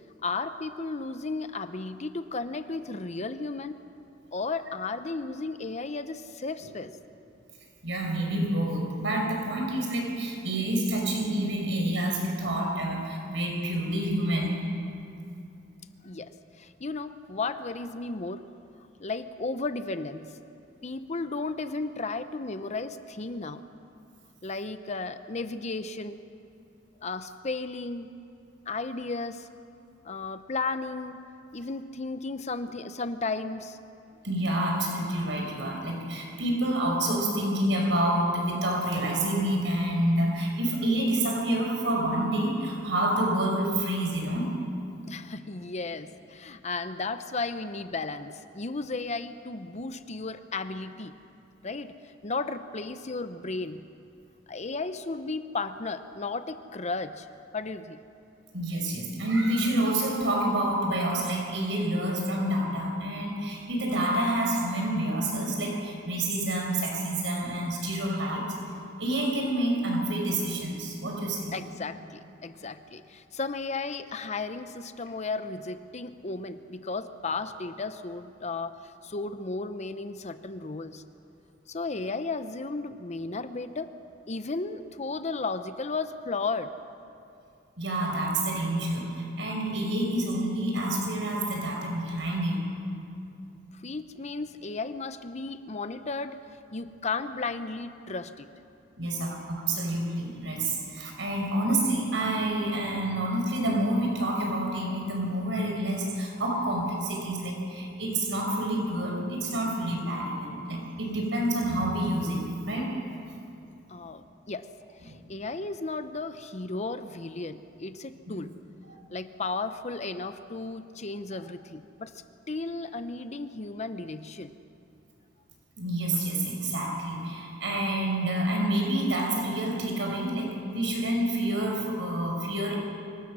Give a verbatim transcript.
Are people losing ability to connect with real human, or are they using A I as a safe space? Yeah, maybe both. But the point is like A I is touching even areas we thought uh, were purely human. Yes. You know what worries me more? Like over dependence. People don't even try to memorize thing now. Like uh, navigation, uh, spelling, ideas, uh, planning, even thinking something sometimes. Yeah, absolutely right. You are like people outsource thinking about without realizing it, and uh, if A I disappear for one day, half the world will freeze. You know. Yes, and that's why we need balance. Use A I to boost your ability, right? Not replace your brain. A I should be partner, not a crutch. What do you think? Yes, yes, and we should also talk about bias. Like A I learns from data, and if the data has human biases like racism, sexism, and stereotypes, A I can make unfair decisions. What do you say? Exactly, exactly. Some A I hiring system were rejecting women because past data showed uh, showed more men in certain roles. So A I assumed men are better, even though the logical was flawed. Yeah, that's the danger. And A I is only as fair as the data behind it. Which means A I must be monitored. You can't blindly trust it. Yes, ab- absolutely. Yes. And honestly, I and honestly, the more we talk about A I, the more I realize how complex it is. Like, it's not fully good. It's not fully bad even. Like, it depends on how we use it, right? Uh, yes, A I is not the hero or villain, it's a tool, like powerful enough to change everything, but still uh, needing human direction. Yes, yes, exactly. And uh, and maybe that's a real takeaway. Like, we shouldn't fear uh, fear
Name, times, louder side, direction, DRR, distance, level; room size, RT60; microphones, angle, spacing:
voice 1, 0.2-3.8 4.3-7.0 16.0-18.4 19.0-20.4 20.8-23.6 24.4-26.2 27.0-28.1 28.7-29.5 30.0-31.2 31.5-33.8 45.1-51.1 51.6-53.8 54.5-57.3 57.5-58.0 71.5-81.0 81.7-83.9 84.3-86.7 93.7-96.4 96.7-98.5 113.9-114.7 115.0-118.5 119.1-122.1 122.5-124.6, left 3 dB, 40° left, 10 dB, 0.7 m, -34 dB
voice 2, 7.8-14.6 34.2-44.5 58.5-68.5 69.0-71.5 87.8-92.6 99.0-112.9 115.1-115.2 125.8-132.8, right 1 dB, 75° right, 1 dB, 5.2 m, -28 dB
25.0 x 22.0 x 6.3 m, 2.6 s
head